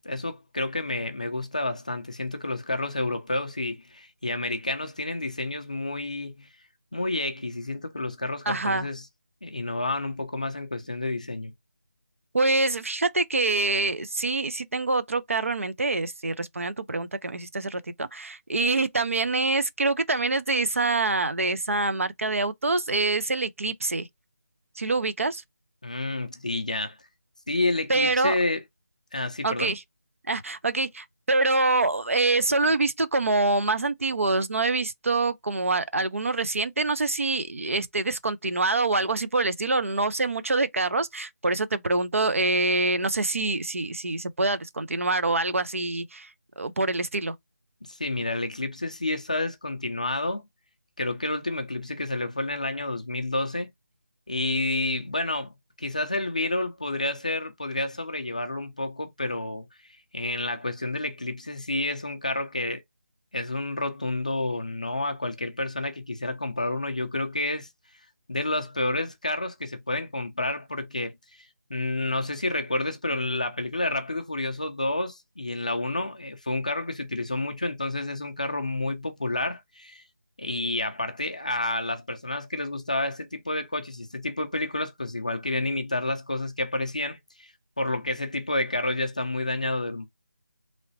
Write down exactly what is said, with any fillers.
Eso creo que me, me gusta bastante. Siento que los carros europeos y, y americanos tienen diseños muy, muy X y siento que los carros Ajá. japoneses innovaban un poco más en cuestión de diseño. Pues fíjate que sí, sí tengo otro carro en mente, este, respondiendo a tu pregunta que me hiciste hace ratito. Y también es, creo que también es de esa, de esa marca de autos, es el Eclipse. ¿Sí lo ubicas? Mm, sí, ya. Sí, el Pero, eclipse. Ah, sí, ok, perdón. ah, ok, pero eh, solo he visto como más antiguos, no he visto como a- alguno reciente, no sé si esté descontinuado o algo así por el estilo, no sé mucho de carros, por eso te pregunto, eh, no sé si, si, si se pueda descontinuar o algo así o por el estilo. Sí, mira, el eclipse sí está descontinuado. Creo que el último eclipse que salió fue en el año dos mil doce. Y bueno, quizás el Beetle podría ser, podría sobrellevarlo un poco, pero en la cuestión del eclipse sí es un carro que es un rotundo no a cualquier persona que quisiera comprar uno. Yo creo que es de los peores carros que se pueden comprar porque mm, no sé si recuerdes, pero en la película de Rápido y Furioso dos y en la uno eh, fue un carro que se utilizó mucho, entonces es un carro muy popular y aparte, a las personas que les gustaba este tipo de coches y este tipo de películas, pues igual querían imitar las cosas que aparecían, por lo que ese tipo de carros ya está muy dañado.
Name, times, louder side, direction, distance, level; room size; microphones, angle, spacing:
voice 1, 0.0-6.5 6.9-9.0 9.4-11.5 25.8-27.0 27.5-28.6 29.1-29.7 47.8-50.5 51.0-53.7 54.3-59.7 60.1-62.8 63.3-67.7 68.3-80.0 80.4-90.0, left 2 dB, 25° left, 0.5 m, -30 dB
voice 2, 8.5-8.9 12.3-24.1 24.8-25.4 27.9-28.3 29.4-29.8 30.3-46.3 46.6-47.3, right 3 dB, 50° right, 0.6 m, -25 dB
3.1 x 2.9 x 2.6 m
figure-of-eight pair, 180°, 9 cm